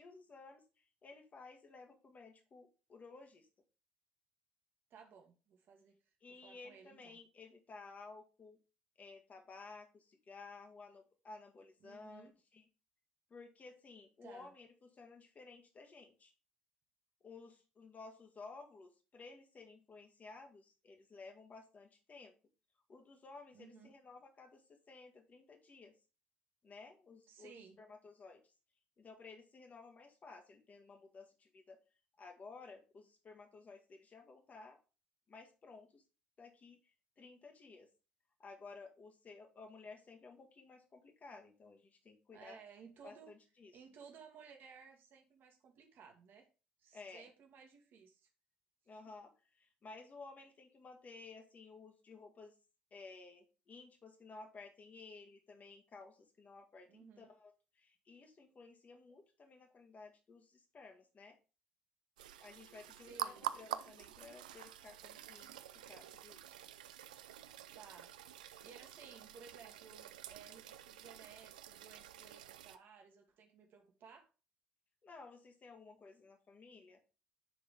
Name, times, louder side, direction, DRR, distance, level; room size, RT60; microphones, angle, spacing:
voice 1, 0.0-3.5 6.2-8.6 9.0-12.7 13.3-16.3 17.2-22.3 22.9-25.9 26.6-28.4 29.0-31.8 32.2-34.8 35.3-36.0 36.4-37.9 38.4-42.6 43.0-43.8 46.9-47.3 48.9-52.5 52.9-61.4 62.4-65.6 65.9-66.6 75.0-77.0, left 4 dB, 35° left, 4 dB, 1.7 m, -55 dB
voice 2, 4.9-5.9 6.3-7.2 11.8-12.3 14.2-14.5 23.5-23.9 27.3-27.8 42.3-43.3 43.7-46.5 46.8-48.3 56.9-57.3 63.1-63.4 67.7-68.1 68.6-74.3, right 6 dB, 50° right, 3 dB, 1.5 m, -58 dB
sound 1, 62.2-72.8, right 11 dB, 75° right, 0.4 m, -48 dB
10.0 x 3.9 x 3.5 m, 0.33 s
figure-of-eight pair, 50°, 4 cm